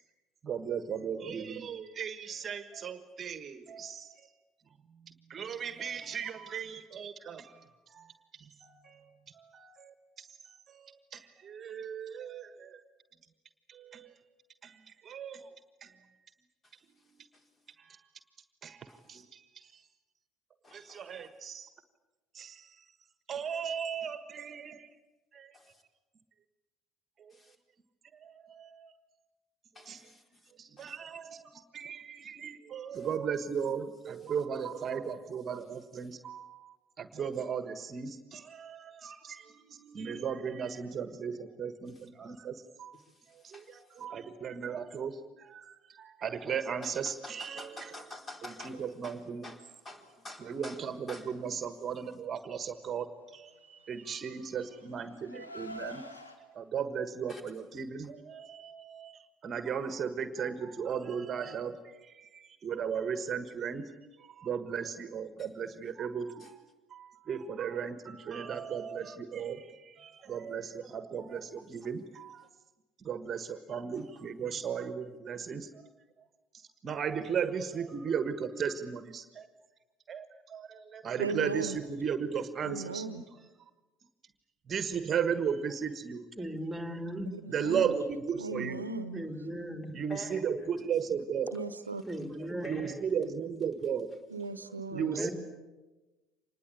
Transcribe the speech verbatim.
God bless, God bless you. Ancient of days, glory be to your name, O God. Yeah. Oh, lift your hands. All these So God bless you all. I pray over the tithe, I pray over the offerings, I pray over all the seeds. May God bring us into a place of testimony and answers. I declare miracles. I declare answers in Jesus' mighty name. May we encounter the goodness of God and the miracles of God in Jesus' mighty name. Amen. Uh, God bless you all for your giving. And again, I want to say a big thank you to all those that helped with our recent rent. God bless you all. God bless you. We are able to pay for the rent in Trinidad. God bless you all. God bless your heart. God bless your giving. God bless your family. May God shower you with blessings. Now I declare this week will be a week of testimonies. I declare Amen. This week will be a week of answers. Amen. This week heaven will visit you. Amen. The Lord will be good for you. Amen. You will see the goodness of God. Yes, Lord. Amen. You will see the hand of God. Yes, Lord. You will see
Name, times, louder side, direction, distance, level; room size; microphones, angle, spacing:
voice 1, 0.4-4.3 4.9-10.4 10.7-12.8 13.7-14.2 14.6-15.5 15.8-16.0 17.8-18.0 18.6-19.8 20.7-21.7 22.3-22.9 23.3-24.9 25.3-25.6 27.2-27.3 28.1-28.9 29.9-30.0 30.6-47.7 48.4-49.5 50.4-56.1 56.4-63.9 64.2-66.6 66.9-72.5 73.0-75.7 76.8-79.5 80.1-83.0 84.7-86.2 87.5-88.9 89.9-91.5 92.7-94.1 94.9-95.3, right 7 dB, 35° right, 1.5 m, -36 dB
voice 2, 20.6-21.4 25.5-25.8 27.3-27.6 29.7-30.5 30.8-30.9 32.9-33.1 35.0-35.1 41.9-42.0 42.9-44.0 46.8-51.3 57.3-57.4 65.4-65.5 66.4-66.5 71.1-71.2 71.8-71.9 90.1-90.7 91.5-91.6 92.6-93.0 95.2-95.3, equal, 25° left, 4.4 m, -47 dB
Car, 53.9-56.4, left 1 dB, 90° left, 1.8 m, -47 dB
voice 3, 81.2-81.8 82.6-83.2 87.4-87.9 88.4-89.2 91.5-92.0 94.3-95.1, right 3 dB, 90° right, 1.0 m, -37 dB
voice 4, 86.4-87.4 89.1-90.0 92.1-92.9 94.9-95.3, equal, 5° right, 3.1 m, -38 dB
26.0 x 20.5 x 8.4 m
figure-of-eight pair, 65°, 0 cm